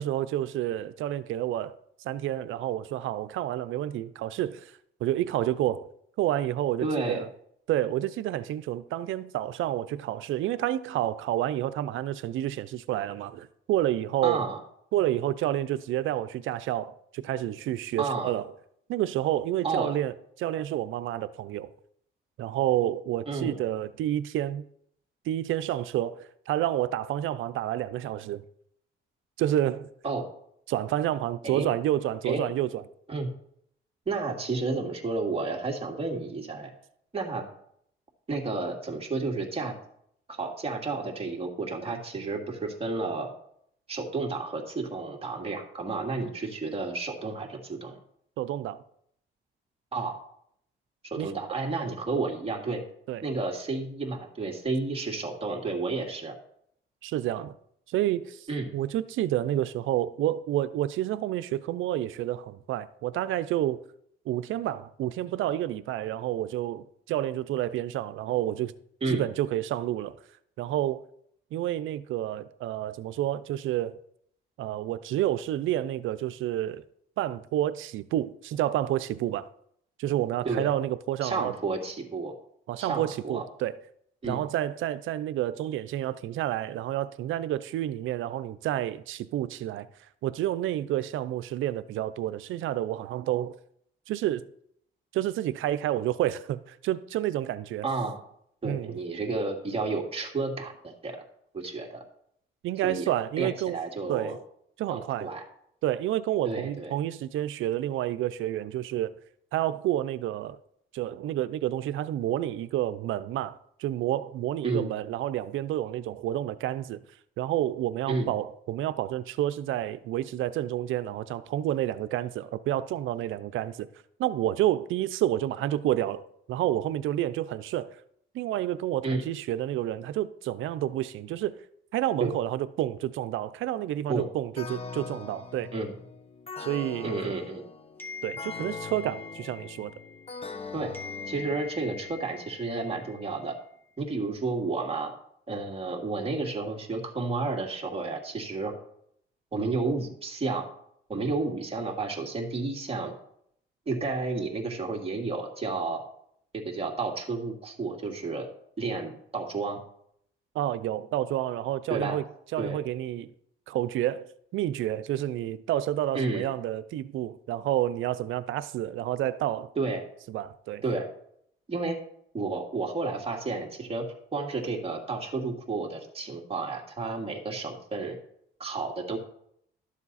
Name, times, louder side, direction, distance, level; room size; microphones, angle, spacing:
voice 1, 0.0-1.8 2.0-4.7 5.0-5.9 6.2-7.3 7.7-14.4 14.9-18.5 18.9-21.7 22.4-24.6 25.3-28.4 29.4-29.9 30.7-32.8 48.4-48.8 51.2-51.3 53.1-53.2 57.0-57.5 57.9-58.5 58.7-63.8 64.3-68.7 69.1-70.2 70.6-71.0 71.5-74.0 74.6-76.8 77.2-79.5 80.0-81.5 82.7-83.8 84.2-89.9 90.2-93.5 94.1-94.4 95.1-97.9 98.6-99.0 102.6-103.8 104.1-104.4 104.8-105.3 105.8-109.1 109.5-110.6 110.9-117.0 117.4-123.9 124.2-128.0 128.3-131.5 131.9-135.7 136.6-137.1 138.2-139.9 160.5-162.2 162.5-163.3 163.7-164.3 164.5-169.7 170.3-170.8, right 13 dB, 80° right, 0.6 m, -29 dB
voice 2, 6.8-7.2 14.2-14.6 18.0-18.3 19.6-20.0 23.3-23.6 30.0-30.3 31.4-31.7 32.2-32.4 33.1-33.3 34.1-36.7 37.1-37.5 38.3-39.8 40.3-43.3 43.9-48.0 49.9-50.2 51.1-52.8 53.2-56.4 58.5-58.7 69.0-69.2 80.4-80.7 81.2-82.3 82.8-83.5 84.2-84.5 97.8-98.2 98.6-101.2 101.5-102.0 102.8-103.1 103.4-104.4 104.9-105.4 106.4-106.9 114.6-114.9 118.1-118.3 129.0-129.2 132.2-132.3 134.1-134.3 135.7-135.9 137.0-137.6 140.7-140.9 141.3-143.6 144.0-145.1 145.5-148.8 149.5-150.7 151.1-153.1 153.9-156.0 156.5-158.5 158.8-159.8 161.9-162.2 162.6-162.8 166.1-166.5 169.8-170.0 170.8-171.1 171.7-172.0 172.3-174.1 174.3-178.2 178.6-179.2, right 3 dB, 30° right, 2.4 m, -31 dB
sound 1, 134.6-142.2, left 4 dB, 30° left, 0.8 m, -42 dB
sound 2, 138.0-140.6 140.9-143.5, left 4 dB, 10° left, 1.6 m, -43 dB
12.0 x 7.3 x 4.2 m
cardioid pair, 90°, 20 cm